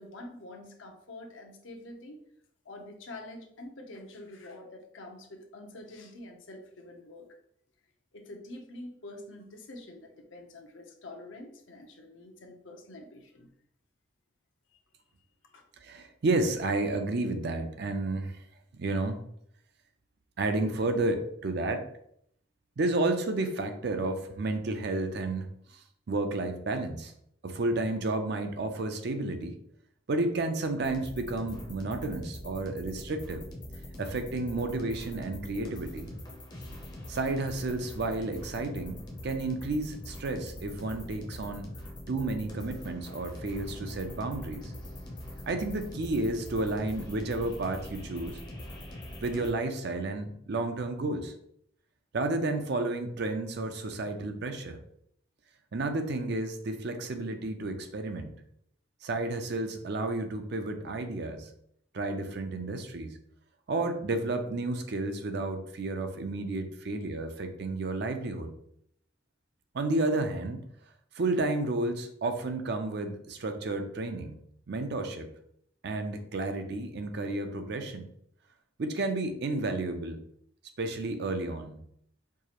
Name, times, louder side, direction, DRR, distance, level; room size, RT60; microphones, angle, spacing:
voice 1, 0.0-2.2 2.7-7.3 8.1-13.5 15.5-15.6, left 1 dB, 70° left, 2 dB, 0.7 m, -46 dB
voice 2, 15.8-18.4 18.7-19.2 20.4-21.9 22.8-25.8 26.1-27.1 27.4-29.6 30.1-33.4 34.0-36.1 37.1-39.0 39.2-41.7 42.1-44.7 45.5-48.4 49.2-51.3 52.1-54.8 55.7-58.3 59.0-61.5 61.9-63.2 63.7-68.5 69.7-70.6 71.1-74.4 74.7-75.3 75.8-78.1 78.8-80.2 80.8-81.8, right 2 dB, 55° right, 6 dB, 0.5 m, -31 dB
sound 1, 30.8-49.5, left 1 dB, 20° left, 0.6 m, -43 dB
4.7 x 2.4 x 2.9 m, 0.70 s
head